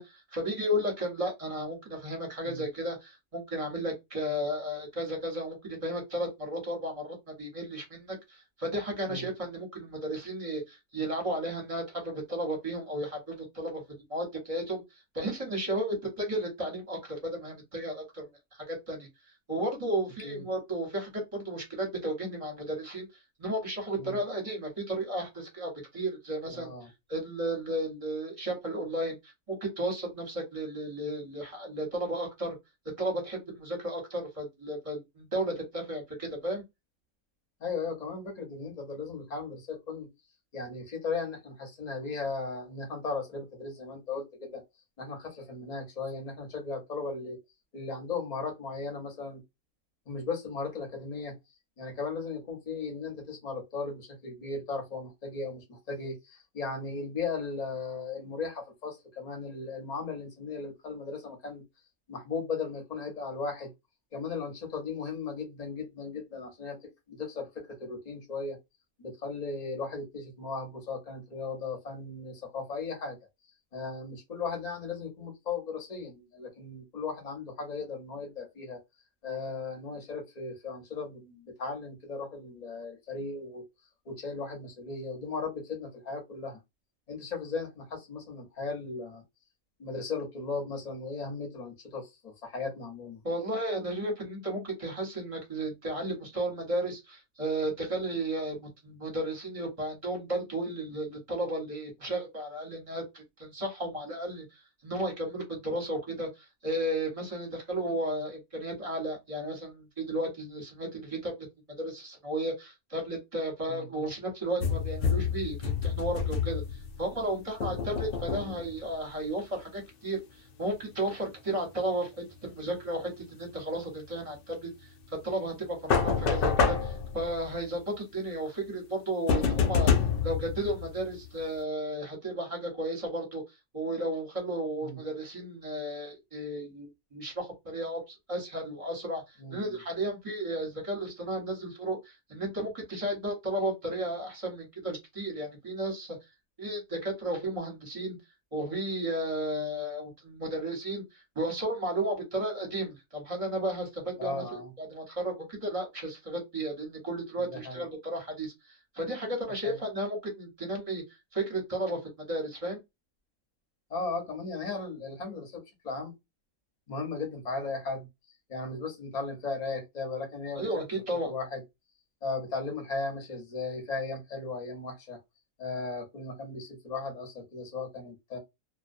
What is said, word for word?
فبيجي يقول لك لا انا ممكن افهمك حاجه زي كده، ممكن اعمل لك آه، آه، كذا كذا، وممكن يفهمك ثلاث مرات واربع مرات ما بيملش منك. فدي حاجه انا مم. شايفها ان ممكن المدرسين ي- يلعبوا عليها، انها تحبب الطلبه فيهم او يحببوا الطلبه في المواد بتاعتهم، بحيث ان الشباب تتجه للتعليم اكتر بدل ما هي متجهه لاكتر من حاجات تانية. وبرضه في أكيد. برضه في حاجات برضه مشكلات بتواجهني مع المدرسين، ان هم بيشرحوا بالطريقه مم. القديمه. في طريقه احدث ك- بكتير، زي مثلا اه. ال- ال- ال- الشرح الاونلاين. ممكن توصل نفسك ل- ل- ل- لح- لطلبه اكتر، الطلبه تحب المذاكره اكتر، فال- فالدوله تنتفع في كده، فاهم؟ ايوه ايوه، كمان فكره ان انت ده لازم الحاله المدرسيه تكون يعني في طريقه ان احنا نحسنها بيها، ان احنا نطور اساليب التدريس زي ما انت قلت كده، ان احنا نخفف المناهج شويه، ان احنا نشجع الطلبه اللي اللي عندهم مهارات معينه مثلا، ومش بس المهارات الأكاديمية. يعني كمان لازم يكون في إن أنت تسمع للطالب بشكل كبير، تعرف هو محتاج إيه أو مش محتاج إيه. يعني البيئة ال- المريحة في الفصل، كمان ال- المعاملة الإنسانية اللي بتخلي المدرسة مكان محبوب بدل ما يكون عبء على الواحد. كمان الأنشطة دي مهمة جدا جدا جدا، عشان هي بتك- بتكسر فكرة الروتين شوية، بتخلي الواحد يكتشف مواهبه، سواء كانت رياضة، فن، ثقافة، أي حاجة. آه، مش كل واحد يعني لازم يكون متفوق دراسيا، لكن كل واحد عنده حاجة يقدر إن هو يبدع فيها. آه، ان هو يشارك في في انشطه ب- بتعلم كده روح ال- الفريق، و- وتشيل الواحد مسؤوليه، ودي مهارات بتفيدنا في الحياه كلها. انت شايف ازاي احنا نحسن مثلا الحياه المدرسيه للطلاب مثلا، وايه اهميه الانشطه في في حياتنا عموما؟ والله انا شايف ان انت ممكن تحسن انك تعلي مستوى المدارس، آه، تخلي آه، المت- المدرسين يبقى عندهم بال طويل لل- للطلبه اللي مشاغبه، على الاقل انها ت- تنصحهم على الاقل ان هم يكملوا في الدراسه وكده. آه، مثلا يدخلوا آه، امكانيات اعلى. يعني مثلا في دلوقتي سمعت ان في تابلت من المدارس الثانويه، تابلت، آه، ف- مم. وفي نفس الوقت ما بيعملوش بيه، بيمتحنوا ورقي وكده. فهم لو امتحنوا على التابلت فده هي- آه، هيوفر حاجات كتير، ممكن توفر كتير على الطلبة في حتة المذاكرة، وحتة إن أنت خلاص هتمتحن على التابلت، فالطلبة هتبقى فرحانة بحاجة زي كده، فهيظبطوا الدنيا. وفكرة برضو إن هما لو جددوا المدارس آه، هتبقى حاجة كويسة برضو. ولو خلوا مم. المدرسين آه، ي- يشرحوا بطريقة أبس- أسهل وأسرع، لأن مم. حاليا في الذكاء الاصطناعي منزل طرق إن أنت ممكن تساعد بقى الطلبة بطريقة أحسن من كده بكتير. يعني في ناس، في دكاترة وفي مهندسين وفي آه، مدرسين بيوصلوا المعلومة بالطريقة القديمة. طب هل أنا بقى هستفاد اه. بيها مثلا آه. بعد ما أتخرج وكده؟ لا، مش هستفاد بيها، لأن كل دلوقتي ده بيشتغل حقيقي. بالطريقة الحديثة. فدي حاجات أنا ده شايفها حقيقي. إنها ممكن تنمي فكر الطلبة في المدارس، فاهم؟ اه اه، كمان يعني هي الحياه المدرسيه بشكل عام مهمه جدا في حياه اي حد. يعني مش بس نتعلم فيها قرايه كتابه، لكن هي أيوه بتشكل أكيد شخصيه طبعا. الواحد. آه، بتعلمه الحياة ماشية ازاي، فيها أيام حلوة أيام وحشة. آه، كل ما كان بيسيب في الواحد أثر كده، سواء كانت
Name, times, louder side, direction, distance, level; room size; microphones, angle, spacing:
voice 1, 0.0-13.8 14.1-14.8 15.1-18.3 18.7-19.1 19.5-23.1 23.4-26.7 27.1-32.6 33.0-36.6 93.2-104.4 104.8-111.5 111.8-116.6 117.0-122.1 122.4-129.9 130.2-133.4 133.7-146.2 146.6-148.2 148.5-155.3 155.6-161.0 161.3-162.8 170.6-171.3, right 1 dB, 30° right, 0.7 m, -33 dB
voice 2, 26.5-26.9 37.6-40.1 40.5-44.6 45.0-47.4 47.7-49.4 50.1-51.3 51.8-61.6 62.1-63.7 64.1-68.6 69.0-73.2 73.7-78.8 79.2-83.6 84.1-86.6 87.1-89.2 89.8-93.2 113.7-113.9 134.8-135.0 139.4-139.8 154.2-154.7 157.4-157.8 159.6-159.8 163.9-166.1 166.9-168.1 168.5-170.6 171.2-171.6 172.2-175.2 175.6-178.4, left 4 dB, 35° left, 0.7 m, -36 dB
sound 1, 114.6-117.0 117.6-118.8 125.9-127.5 129.3-131.3, left 6 dB, 80° left, 0.5 m, -28 dB
2.2 x 2.2 x 2.5 m
omnidirectional pair, 1.5 m